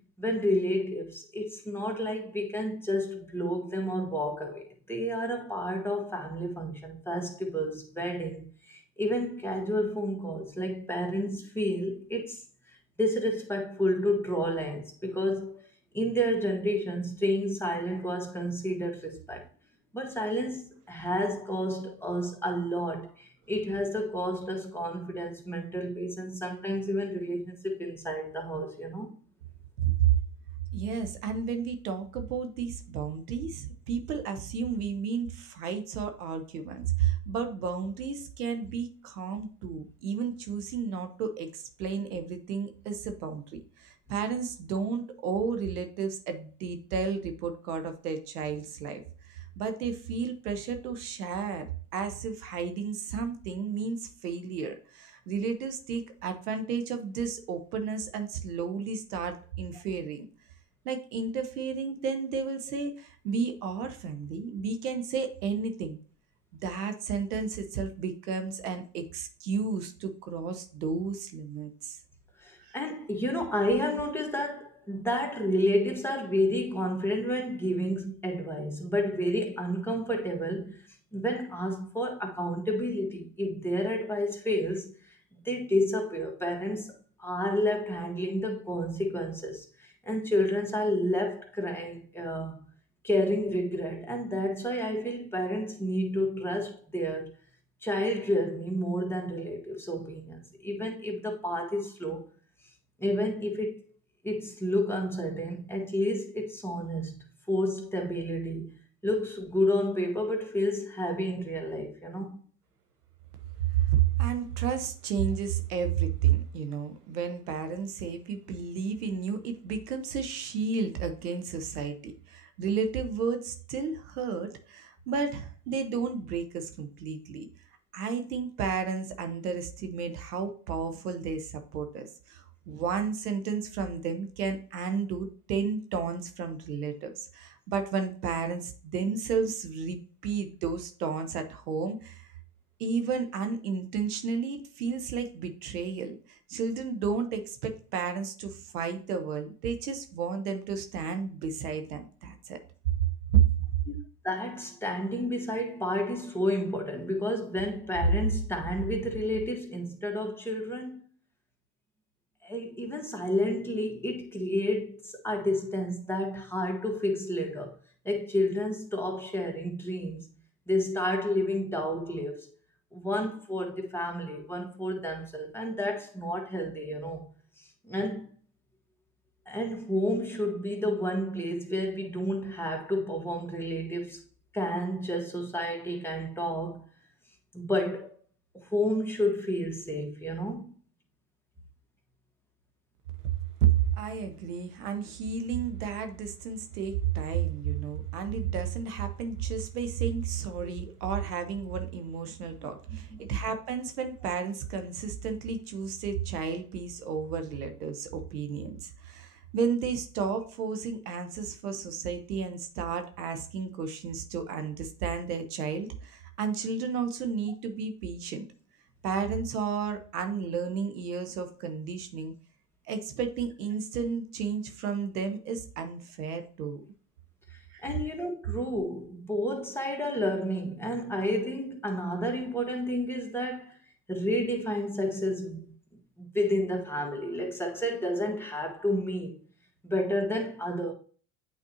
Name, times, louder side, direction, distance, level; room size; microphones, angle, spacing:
voice 1, 0.0-12.4 13.0-15.6 15.9-19.5 19.9-29.2 72.4-80.8 81.1-84.9 85.4-92.6 93.0-97.3 97.8-102.3 103.0-103.8 104.2-108.7 109.0-112.4 153.9-154.0 154.2-161.0 162.4-167.8 168.0-170.3 170.7-172.5 172.9-177.3 177.8-178.3 179.5-184.2 184.5-186.8 187.5-188.1 188.5-190.6 200.6-200.7 203.1-203.3 227.8-233.8 234.1-235.7 236.2-239.4 239.8-240.9, equal, 5° left, 1.6 m, -30 dB
voice 2, 29.8-30.1 30.7-49.0 49.3-51.7 51.9-60.3 60.8-66.0 66.6-72.0 72.6-72.8 113.6-127.5 127.9-142.3 142.8-152.6 153.3-153.4 193.6-218.5 219.0-222.3 222.9-226.8 227.7-227.8, right 7 dB, 90° right, 0.9 m, -32 dB
8.4 x 4.2 x 2.7 m
hypercardioid pair, 70°, 44 cm